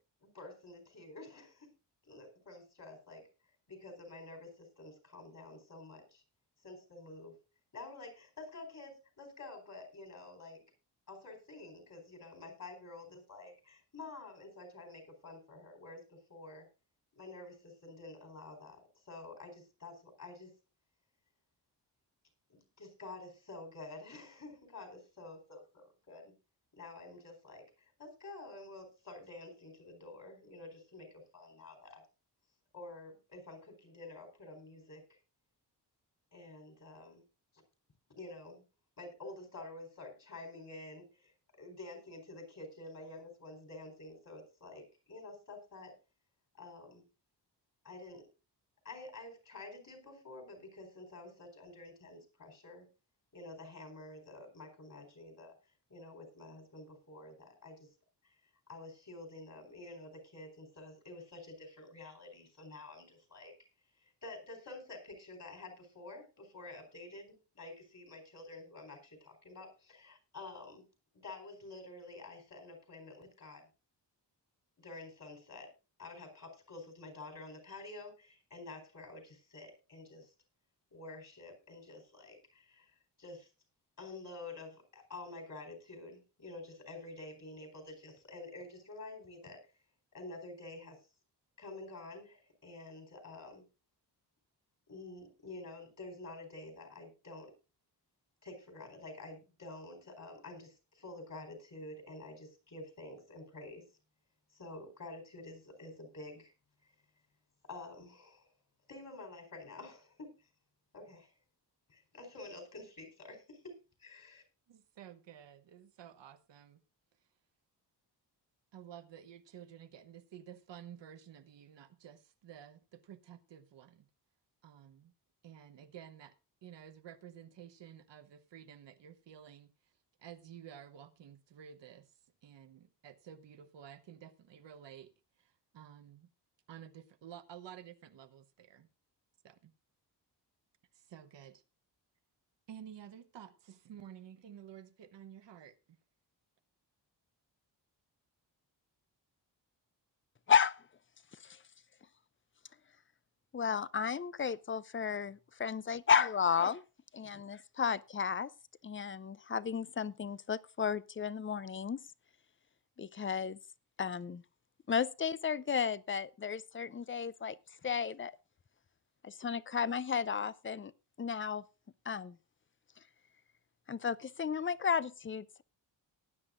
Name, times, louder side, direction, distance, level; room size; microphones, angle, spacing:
voice 1, 0.2-1.7 2.0-3.2 3.7-6.2 6.6-7.4 7.7-10.6 11.1-16.7 17.1-20.5 22.5-26.3 26.7-32.0 32.7-35.2 36.3-37.2 38.1-38.6 39.0-45.9 46.5-47.0 47.8-48.3 48.8-52.9 53.3-55.6 55.9-57.9 58.2-58.4 58.7-63.5 64.0-70.8 71.1-73.6 74.8-75.7 76.0-80.3 80.9-83.5 84.0-89.6 90.1-91.1 91.6-93.6 94.9-97.5 98.4-103.8 104.5-106.5 106.8-106.9 107.7-108.5 108.9-110.5 110.9-111.3 111.9-114.4, left 2 dB, 50° left, 4.2 m, -49 dB
voice 2, 114.7-116.8 118.7-124.1 124.6-125.1 125.4-126.3 126.6-129.7 130.2-132.1 132.4-135.1 135.4-136.3 136.7-138.9 139.4-139.7 140.9-141.6 142.7-146.0, right 9 dB, 80° right, 1.1 m, -52 dB
voice 3, 153.5-156.8 157.1-158.5 158.8-162.0 163.0-163.6 164.0-164.4 164.9-167.6 167.8-168.3 169.2-170.9 171.2-171.6 172.1-172.3 173.9-175.6, left 7 dB, 30° left, 0.5 m, -33 dB
18.5 x 9.7 x 2.5 m
cardioid pair, 95°, 42 cm